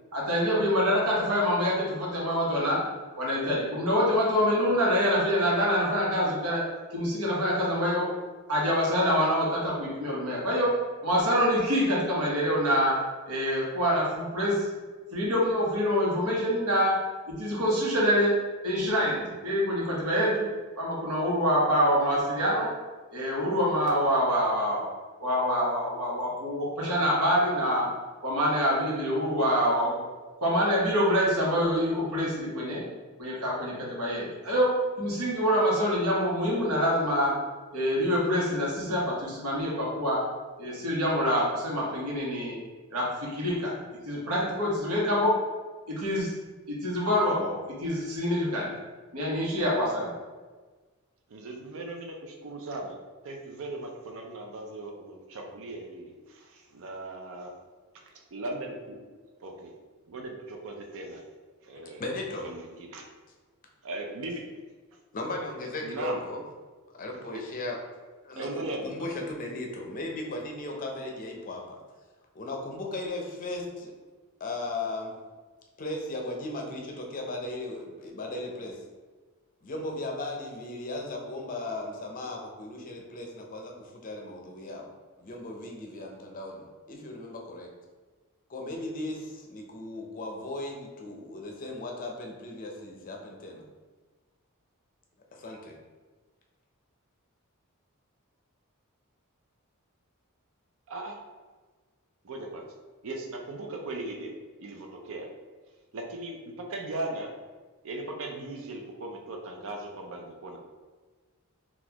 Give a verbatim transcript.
ataingia kwenye madaraka, atafanya mambo yake tofauti ambayo watu wana wanahitaji. Muda wote watu wamenuna na yeye anafanya na ndani anafanya kazi kimsingi, anafanya kazi ambayo hajawasiliana na wanaotaka kuitumia huduma. Kwa hiyo mawasiliano ni key katika maendeleo na eh, kuwa na full press freedom of freedom of information, na it is constitutionally enshrined ili kwenye katiba yetu kwamba kuna uhuru wa mawasiliano, eh, uhuru wa wa wa wa wa wa kupashana habari, na kwa maana ya vile vile uhuru wa kwa maana ya Bill of Rights ambayo iko placed kwenye kwenye kwenye katiba yetu. Kwa hiyo kimsingi wala masuala ni jambo muhimu na lazima eh, liwe placed na sisi hapa tusimamie, kwa kuwa eh, sio jambo la kusema pengine ni la kufikirika. It is practical, it is workable, it is it is valuable, it is significant. Ni aniishia hapa sana. Mzee Mvera, mimi nakushukuru sana. Thank you very much kwa namna ambavyo umetuchambulia hili. Na labda niku okay. Ngoja tuchokoze tena. Benito. Eh, mimi naomba niongezee kidogo alipoishia, kukumbusha tu Benito, maybe kwa nini hiyo coverage haipo hapa. Unakumbuka ile first uh, place ya Gwajima kilichotokea baada ile baada ile place? Vyombo vya habari vilianza kuomba msamaha kwa kuirusha ile place na kuanza kufuta yale maudhui yao. Vyombo vingi vya mtandaoni, if you remember correct. So maybe this ni ku, ku avoid to the same what happened previously is happened tena. Asante. Ah, ngoja kwanza. Yes, nakumbuka kweli ile ilivyotokea. Lakini mpaka jana, yaani mpaka juzi alipokuwa ametoa tangazo kwamba angekuwa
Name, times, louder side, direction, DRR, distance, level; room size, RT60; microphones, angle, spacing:
voice 1, 0.1-2.8 3.2-6.6 6.9-8.1 8.5-10.7 11.0-13.0 13.3-14.7 15.1-16.9 17.3-18.3 18.6-20.5 20.8-22.7 23.1-24.8 25.2-27.9 28.2-30.0 30.4-32.8 33.2-37.3 37.7-40.2 40.6-42.6 42.9-43.7 44.0-45.4 45.9-46.3 46.7-48.7 49.1-50.1, equal, 85° right, -4 dB, 1.1 m, -26 dB
voice 2, 51.3-52.9 53.2-57.5 58.3-59.0 59.4-59.7 60.0-61.2 61.6-62.0 62.4-63.0 63.8-64.4 65.8-66.2 67.3-67.4 68.3-69.0 100.9-101.2 102.2-102.6 103.0-104.3 104.6-105.3 105.9-106.4 106.7-107.3 107.8-110.6, right 2 dB, 65° right, 2 dB, 0.5 m, -38 dB
voice 3, 61.9-62.5 65.1-66.4 66.9-67.8 68.2-71.8 72.3-73.9 74.4-75.2 75.8-78.8 79.6-84.9 85.2-87.7 88.5-93.6 95.3-95.8, left 2 dB, 40° left, 1 dB, 0.5 m, -36 dB
4.0 x 2.4 x 2.8 m, 1.3 s
head